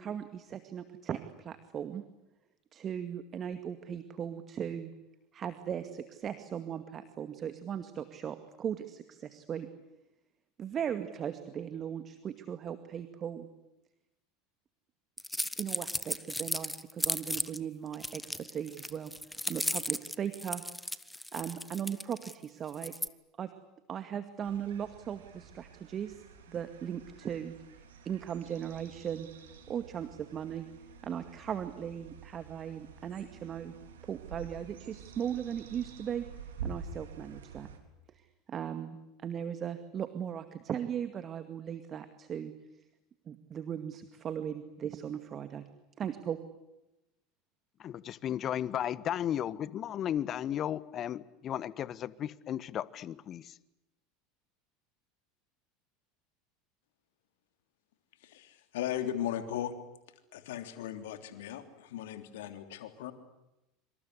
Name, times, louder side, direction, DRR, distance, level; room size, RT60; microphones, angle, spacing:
voice 1, 0.0-2.0 2.7-4.9 5.3-9.7 10.6-13.5 15.6-19.1 19.5-20.6 21.3-22.9 23.4-23.5 23.9-26.2 26.5-27.5 28.0-29.3 29.7-30.7 31.0-33.7 34.0-36.2 36.6-37.7 38.1-38.2 38.5-39.0 39.2-42.5 43.3-45.6 46.0-46.4, right 8 dB, 35° right, 10 dB, 2.1 m, -38 dB
sound 1, 15.2-17.6 17.9-22.3 22.7-23.1, left 1 dB, 5° left, 1.3 m, -35 dB
sound 2, 24.4-37.8, right 6 dB, 75° right, 3.9 m, -48 dB
voice 2, 47.8-53.6, left 10 dB, 40° left, 18 dB, 1.3 m, -35 dB
voice 3, 58.2-59.7 60.3-63.1, left 11 dB, 70° left, 8 dB, 3.4 m, -37 dB
26.5 x 26.0 x 8.2 m, 0.94 s
hypercardioid pair, 80°, 0 cm